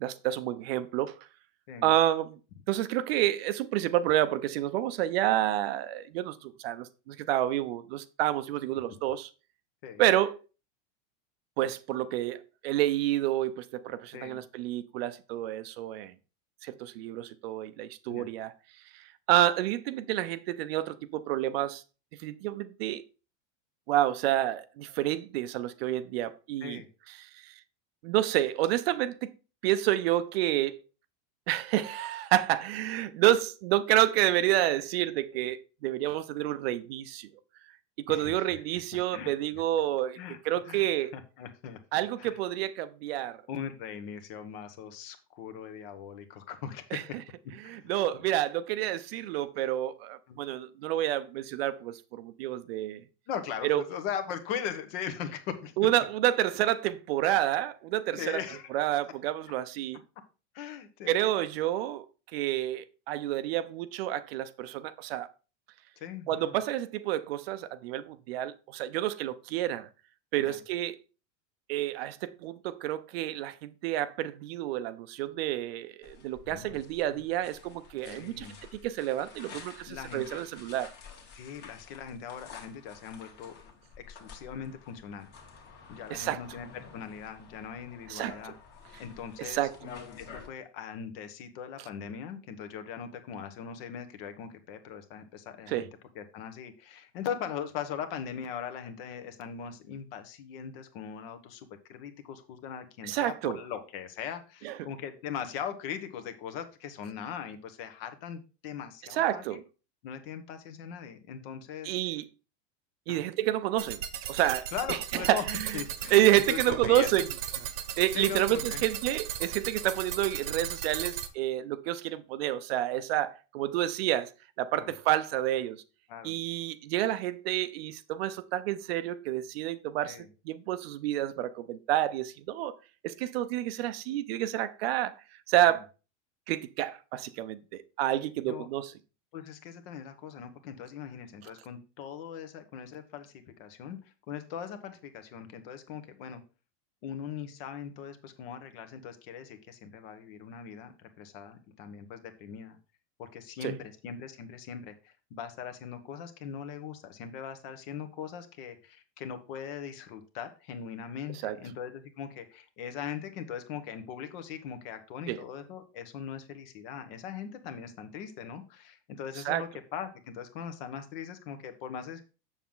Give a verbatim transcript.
das das un buen ejemplo. Sí. Am, entonces, creo que es un principal problema, porque si nos vamos allá, yo no estu o sea, no es no es que estaba vivo, no estábamos vivos ninguno de los dos, Sí. pero pues, por lo que he leído y, pues, te representan en Sí. las películas y todo eso, en ciertos libros y todo, y la Sí. historia, ah, evidentemente, la gente tenía otro tipo de problemas, definitivamente, guau, o sea, diferentes a los que hoy en día, y Sí. no sé, honestamente, pienso yo que no s no creo que debería decir de que deberíamos tener un reinicio. Y cuando digo reinicio, me digo que creo que algo que podría cambiar Un reinicio más oscuro y diabólico, como que No, mira, no quería decirlo, pero, ah, bueno, no lo voy a mencionar, pues, por motivos de No, claro, pues, pero o sea, pues, cuídese, sí, como una que una tercera temporada una Sí. tercera temporada, pongámoslo así, Sí. creo yo que ayudaría mucho a que las personas o sea, Sí, cuando sí. pasan ese tipo de cosas a nivel mundial, o sea, yo no es que lo quiera, pero es Ya. que, eh, a este punto creo que la gente ha perdido la noción de de lo que hace en el día a día, es como que hay mucha Sí. gente aquí que se levanta y lo primero que hace La es revisar el gente celular. sí, la es que la gente ahora la gente ya se han vuelto exclusivamente funcional. Ya la gente no Exacto. tiene personalidad, ya no hay Exacto. individualidad. Entonces, Exacto. eso fue antesito de la pandemia, que entonces yo ya noté como hace unos seis meses que yo ahí como que: "Ve, pero esta gente esta Sí. gente, ¿por qué están así?". Entonces, pasó pasó la pandemia y ahora la gente están más impacientes, con un lado supercríticos, juzgan a quien sea por Exacto. lo que sea, como que demasiado críticos de cosas que son nada, y pues se hartan demasiado fácil, Exacto. no le tienen paciencia a nadie. Entonces Y y de Ajá. gente que no conocen, o sea, Claro, sobre todo, sí, y de gente que no conocen, estupideces. eh, Sí, no, no literalmente es sé. gente es gente que está poniendo en redes sociales, eh, lo que ellos quieren poner, o sea, esa, como tú decías, la parte Claro. falsa de ellos. Claro. Y llega la gente y se toma eso tan en serio que deciden tomarse Sí. tiempo de sus vidas para comentar y decir: "No, es que esto no tiene que ser así, tiene que ser acá". O sea, Sí. criticar, básicamente, a alguien que no Yo conocen. pues, es que esa también es la cosa, ¿no? Porque entonces imagínense, entonces con todo esa con esa falsificación, con es toda esa falsificación, que entonces como que, bueno, uno ni sabe entonces, pues, cómo arreglarse, entonces quiere decir que siempre va a vivir una vida represada y también, pues, deprimida, porque Sí. siempre, siempre, siempre, siempre va a estar haciendo cosas que no le gusta, siempre va a estar haciendo cosas que que no puede disfrutar genuinamente. Exacto. Entonces, así como que esa gente que entonces como que en público sí, como que actúan y Sí. todo eso, eso no es felicidad. Esa gente también están triste, ¿no? Entonces, eso es lo que Exacto. pasa, que entonces cuando están más tristes, como que por más es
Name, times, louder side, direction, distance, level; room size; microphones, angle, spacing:
voice 1, 0.0-1.2 1.8-2.4 2.7-9.3 10.0-10.4 11.6-16.1 16.6-18.5 18.9-21.8 22.2-23.0 23.9-26.8 27.2-27.5 28.0-29.3 29.6-30.8 31.5-37.3 38.0-40.2 40.4-41.1 41.9-43.4 46.9-47.0 47.6-53.0 53.6-53.8 55.8-58.4 58.7-60.0 61.1-62.1 62.3-65.3 66.3-69.9 70.3-71.0 71.7-80.9 86.1-86.4 88.1-88.5 89.4-89.8 95.7-95.9 103.0-103.6 104.6-104.9 109.1-109.6 111.8-112.2 113.1-114.0 114.3-115.7 116.1-117.2 118.0-124.3 124.6-125.8 126.2-130.2 130.5-132.7 133.0-135.1 135.5-135.9 136.5-138.9 153.6-153.7 161.4-161.6 165.3-165.4 169.4-169.6, right 13 dB, 55° right, 0.7 m, -29 dB
voice 2, 38.1-38.6 39.1-39.3 40.1-40.4 40.6-41.8 42.2-42.4 43.5-47.2 47.6-47.9 50.3-50.4 53.3-55.7 58.1-58.7 60.5-61.2 66.0-66.5 70.4-70.6 76.4-76.8 77.1-77.2 78.0-78.5 79.5-79.6 79.9-80.4 81.3-83.5 84.1-85.3 85.9-88.5 89.0-89.7 90.2-95.9 96.1-109.6 110.0-111.9 113.1-113.2 114.7-115.4 115.7-116.2 116.5-117.3 118.1-118.8 124.8-124.9 126.1-126.4 130.0-130.3 135.6-135.8 138.5-138.7 139.3-144.0 144.3-146.4 147.0-152.8 153.2-172.2, left 8 dB, 50° left, 1.3 m, -40 dB
sound 1, 76.0-90.5, left 5 dB, 30° left, 1.7 m, -50 dB
sound 2, 113.8-121.3, right 9 dB, 80° right, 1.2 m, -36 dB
7.3 x 7.0 x 3.7 m
supercardioid pair, 165°, 37 cm